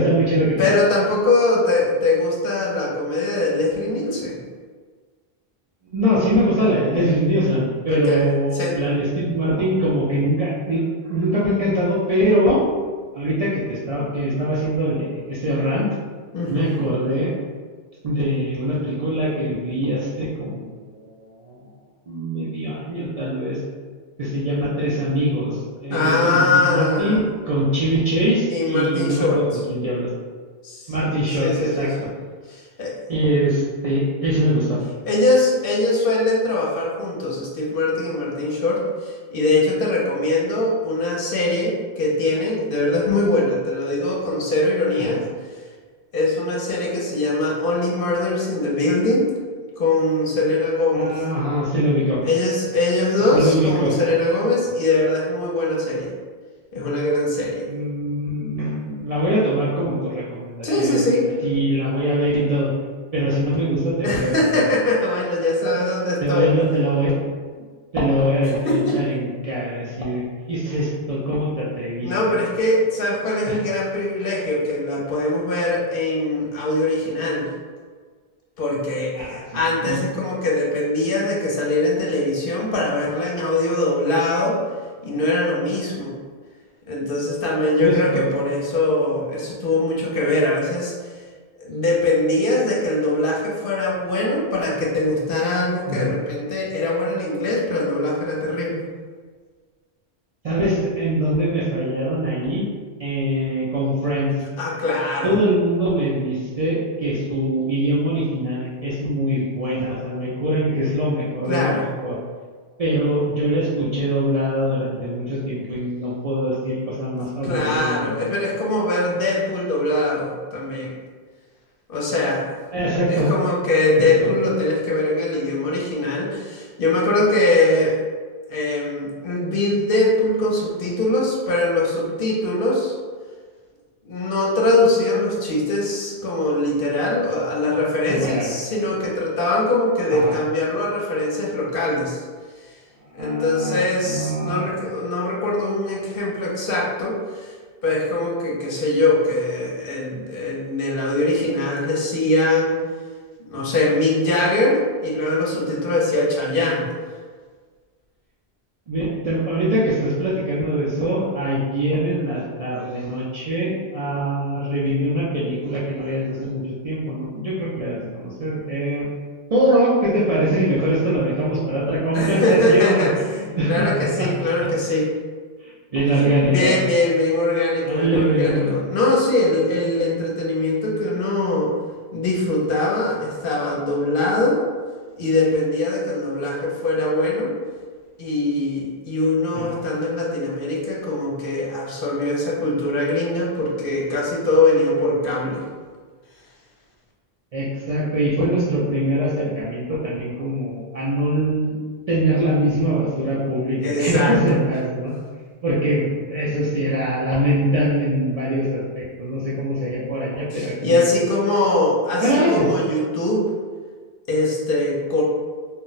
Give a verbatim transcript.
Pero tampoco te, te gusta la comedia de Leslie Nielsen. No, sí me gusta la Leslie Nielsen, Ok, sí. pero la de Steve Martin como que nunca, ni- nunca me ha encantado, pero ahorita que te estaba, que estaba haciendo el- ese rant, me Ujú. acordé de una película que vi hace como medio año tal vez, que se llama Tres Amigos. Es de Steve Martin Ah, con Chevy Chase y y Martin no me acuerdo Short. con quién diablos. Martin Sí, Short, sí, sí, sí. exacto. Eh, Y este, ese me gustó. ellos, ellos suelen trabajar juntos, Steve Martin y Martin Short. Y de hecho te recomiendo una serie que tienen, de verdad es muy buena, te lo digo con cero ironías. Es una serie que se llama Only Murders in the Building con Selena Gómez. Ajá, sí lo ubico. Ellos, ellos Sí lo dos con ubico. Selena Gómez y de verdad es muy buena serie. Es una gran serie. Mm, la voy a tomar como tu Sí, sí, recomendación sí. y la voy a ver y todo. Pero si no me gusta, te voy a, Bueno, ya sabes dónde te voy estoy. a, te lo voy, te lo voy a echar en cara. Si dijiste esto, ¿cómo te No, pero atreviste? es que, ¿sabes cuál es el gran privilegio? Que la podemos ver en audio original. Porque Ah, antes sí. es como que dependías de que saliera en televisión para verla en audio doblado y no era lo mismo. Entonces también yo creo que Justo. por eso eso tuvo mucho que ver. A veces dependías de que el doblaje fuera bueno para que te gustara algo que de Ujú. repente era bueno en inglés, pero el doblaje era terrible. ¿Sabes en dónde me fallaron ahí? Eh, con Friends. Ah, Todo claro. el mundo me dice que su idioma original es muy buena, o sea, me juran que es lo mejor de lo Claro. mejor, pero yo la escuché doblada durante mucho tiempo y no puedo decir cosa más favorable. Claro. Es, ver- es como ver Deadpool doblado también. O sea, es Exacto, como que exacto. Deadpool lo tienes que ver en el idioma original. Yo me acuerdo que em, vi Deadpool con subtítulos, pero en los subtítulos no traducían los chistes como literal o a las referencias, Literal. sino que trataban como que de Ajá. cambiarlo a referencias locales. Entonces, no, Ah, rec- no recuerdo un ejemplo exacto, pero es como que, qué sé yo, que en, en el audio original decían, no sé, Mick Jagger y luego en los subtítulos decía Chayanne. ve- te- ahorita que estás platicando de eso, ayer en la tarde noche ah, reviví una película que no veía desde hace mucho tiempo, ¿no? Yo creo que la has de conocer. Eh, Toro, ¿qué te parece si mejor esto lo dejamos para otra conversación? Claro que sí, claro que sí. Bien orgánico. Bien, bien, bien orgánico, Ahí bien le orgánico. vemos. No, sí, el, el entretenimiento que uno disfrutaba estaba doblado y dependía de que el doblaje fuera bueno y, y uno Ajá. estando en Latinoamérica como que absorbió esa cultura gringa porque casi todo venía por cable. Exacto, y fue nuestro primer acercamiento también como a no l- tener la misma basura pública que los Exacto. demás, ¿no? Porque eso sí era lamentable en varios aspectos, no sé cómo sería por allá, pero Y aquí, así como, pero a así como veces, YouTube, este,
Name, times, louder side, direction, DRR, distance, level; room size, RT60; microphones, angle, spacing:
voice 1, 0.0-0.8 5.8-12.6 13.1-15.9 16.5-17.3 18.0-21.6 22.1-23.6 24.2-26.4 26.7-30.1 30.9-31.9 33.1-34.8 45.0-45.1 50.9-52.2 53.3-53.9 57.7-61.0 61.4-62.7 63.1-64.5 66.2-67.3 67.9-72.3 73.5-73.6 79.1-80.0 87.8-88.3 95.9-96.1 100.4-102.7 103.0-104.3 105.2-112.2 112.8-118.5 122.7-123.3 124.0-124.3 138.1-138.5 140.1-140.3 143.1-144.7 158.9-169.1 169.5-173.1 173.6-174.3 174.6-174.7 175.6-176.8 177.8-178.8 189.5-189.7 197.5-201.8 202.1-205.1 205.6-211.1 212.2-212.7, right 1 dB, 50° right, -7 dB, 0.5 m, -22 dB
voice 2, 0.6-4.4 7.9-8.3 8.5-8.8 16.3-16.7 25.9-27.2 28.5-29.4 30.6-30.9 31.4-32.1 32.5-32.9 35.1-45.2 46.1-49.3 49.8-51.1 52.2-56.1 56.7-57.6 60.6-61.3 64.0-66.5 68.6-69.0 72.0-77.5 78.6-84.6 85.0-86.2 86.9-91.1 91.6-98.8 104.6-105.4 111.5-111.9 117.4-120.9 121.9-122.4 123.1-128.0 128.5-132.9 134.1-142.2 143.1-147.5 147.8-152.8 153.4-156.9 172.1-175.1 176.2-181.7 182.1-184.6 185.2-187.5 188.2-195.6 203.8-204.6 210.5-213.4 214.3-215.2, left 2 dB, 65° left, -3 dB, 0.7 m, -21 dB
2.2 x 2.1 x 3.8 m, 1.5 s
omnidirectional pair, 1.0 m